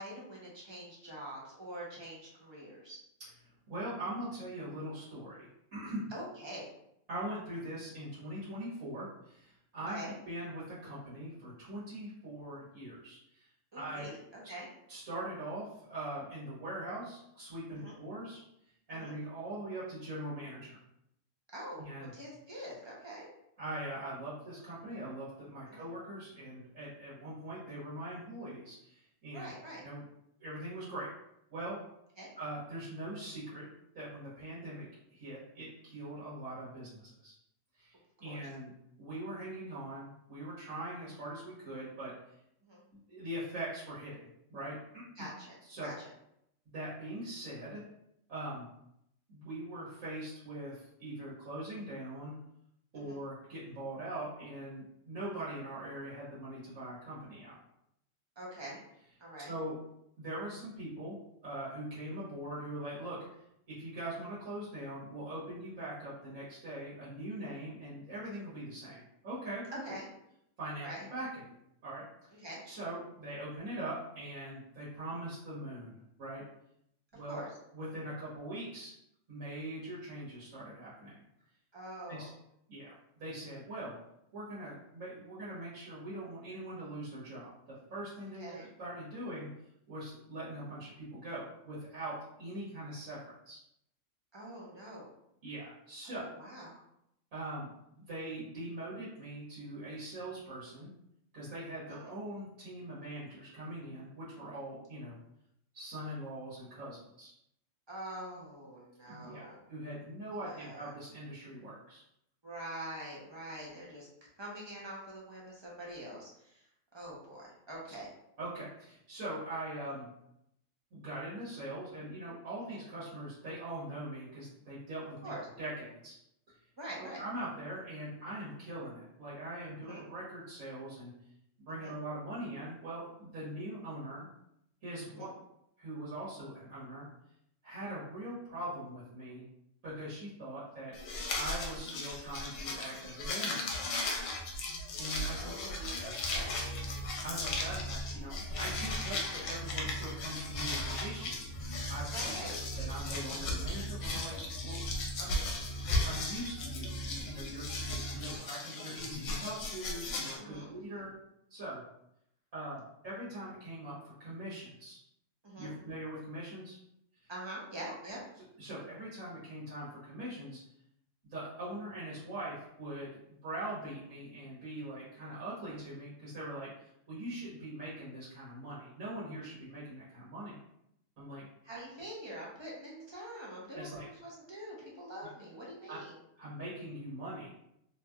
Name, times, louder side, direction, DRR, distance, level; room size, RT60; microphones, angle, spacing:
voice 1, 0.0-3.0 6.1-6.7 9.9-10.1 13.7-14.7 17.8-17.9 18.9-19.1 21.5-21.8 22.1-23.3 25.7-25.9 29.3-29.8 32.2-32.3 38.2-38.5 42.6-42.8 45.2-45.5 45.8-46.1 53.0-53.2 58.4-58.8 59.2-59.6 69.8-70.1 70.8-71.1 72.4-72.6 77.3-77.5 81.7-82.3 88.4-88.7 94.3-95.1 96.0-96.8 101.9-102.1 107.9-109.6 110.3-110.9 112.4-114.1 114.4-116.7 116.9-118.1 122.7-122.8 125.2-125.4 126.8-127.2 129.8-130.0 131.7-131.9 135.1-135.3 145.3-146.8 152.1-152.6 160.3-161.0 165.4-165.7 167.3-168.2 181.6-186.2, right 1 dB, 30° right, -4 dB, 0.6 m, -45 dB
voice 2, 3.7-6.1 7.1-13.5 13.8-14.1 14.9-18.4 18.9-20.8 21.8-22.1 23.6-29.5 29.8-30.0 30.4-31.1 31.5-31.8 32.4-33.7 33.9-34.8 35.1-37.3 37.8-37.9 38.2-38.7 39.0-42.1 43.1-45.3 45.7-45.9 46.7-47.8 48.3-48.7 49.3-52.3 52.9-57.6 59.5-59.8 60.2-61.2 61.4-63.4 63.7-69.8 70.6-71.5 71.8-72.0 72.6-76.4 77.1-77.4 77.7-78.9 79.3-81.2 82.1-82.3 82.7-82.9 83.2-84.0 84.3-89.5 89.9-93.2 93.5-93.6 95.4-96.2 97.3-100.9 101.3-105.2 105.7-107.3 109.1-112.0 118.4-120.1 120.9-125.3 125.6-126.1 127.0-131.1 131.6-134.3 134.8-135.3 135.8-137.1 137.6-139.5 139.8-141.0 141.3-143.7 145.0-146.3 147.2-151.5 151.9-152.3 152.8-154.8 155.2-155.4 156.0-161.1 161.5-161.8 162.5-165.0 165.5-166.7 168.6-170.6 171.2-173.1 173.4-176.7 177.1-180.6 181.2-181.4 183.7-184.0 185.9-186.0 186.4-187.5, right 1 dB, 90° right, -9 dB, 1.5 m, -42 dB
sound 1, 140.9-160.4, left 2 dB, 80° left, 1.0 m, -37 dB
sound 2, 146.3-158.4, right 1 dB, 65° right, 0.9 m, -42 dB
2.9 x 2.8 x 2.3 m, 0.76 s
omnidirectional pair, 1.3 m